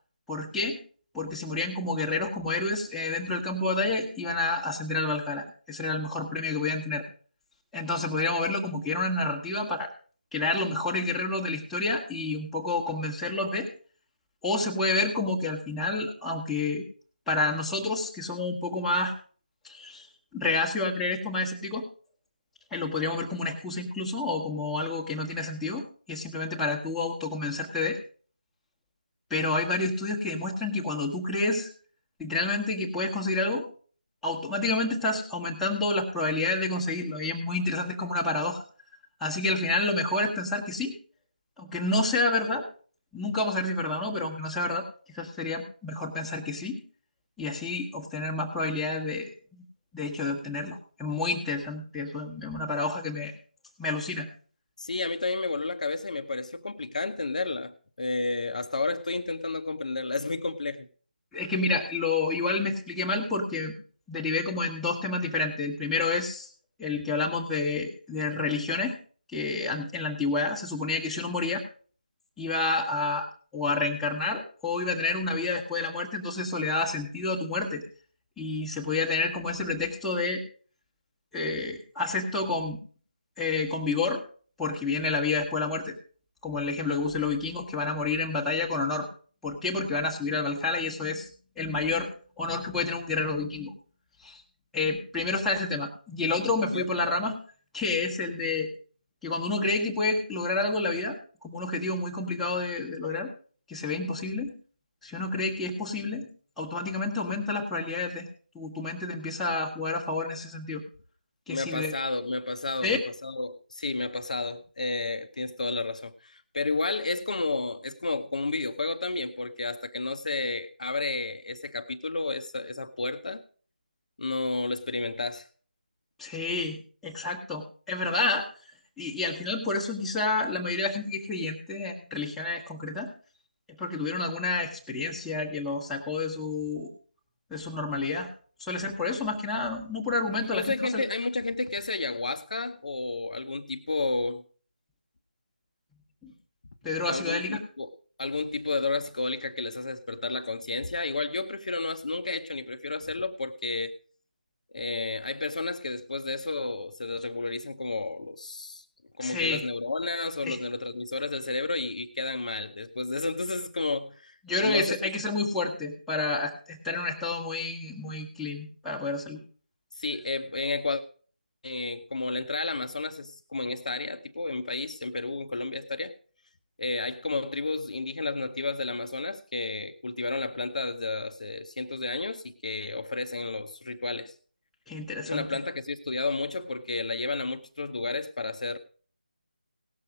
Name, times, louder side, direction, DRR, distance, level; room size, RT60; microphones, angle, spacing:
voice 1, 0.3-0.8 1.1-7.0 7.7-9.9 10.3-13.7 14.4-16.8 17.3-19.1 19.6-20.1 20.3-21.8 22.7-28.0 29.3-31.7 32.2-33.6 34.2-38.6 39.2-40.9 41.6-42.6 43.1-46.8 47.4-49.6 49.9-53.3 53.8-54.3 61.3-63.7 64.1-66.5 66.8-69.0 69.3-71.6 72.4-73.3 73.5-77.8 78.4-80.4 81.3-82.8 83.4-84.2 84.6-85.9 86.4-89.1 89.4-91.3 91.6-92.1 92.4-93.7 94.2-94.4 94.7-97.4 97.7-98.7 99.2-103.3 103.7-104.5 105.0-106.3 106.6-108.3 108.5-110.8 111.5-111.9 112.8-113.0 126.2-128.4 129.0-133.1 133.8-136.9 137.5-138.3 138.6-141.0 146.2-146.3 146.8-147.6 159.2-159.6 160.4-160.6 164.4-169.4 184.9-185.5, left 3 dB, 5° left, -4 dB, 1.2 m, -29 dB
voice 2, 54.8-60.9 96.7-96.9 111.5-123.4 124.2-125.5 140.5-144.4 147.1-147.9 148.2-153.9 154.7-158.8 159.2-165.0 170.0-171.0 171.6-176.1 176.8-184.3 185.2-188.8, left 3 dB, 50° left, 9 dB, 0.8 m, -31 dB
17.5 x 6.7 x 4.9 m, 0.42 s
figure-of-eight pair, 160°, 5 cm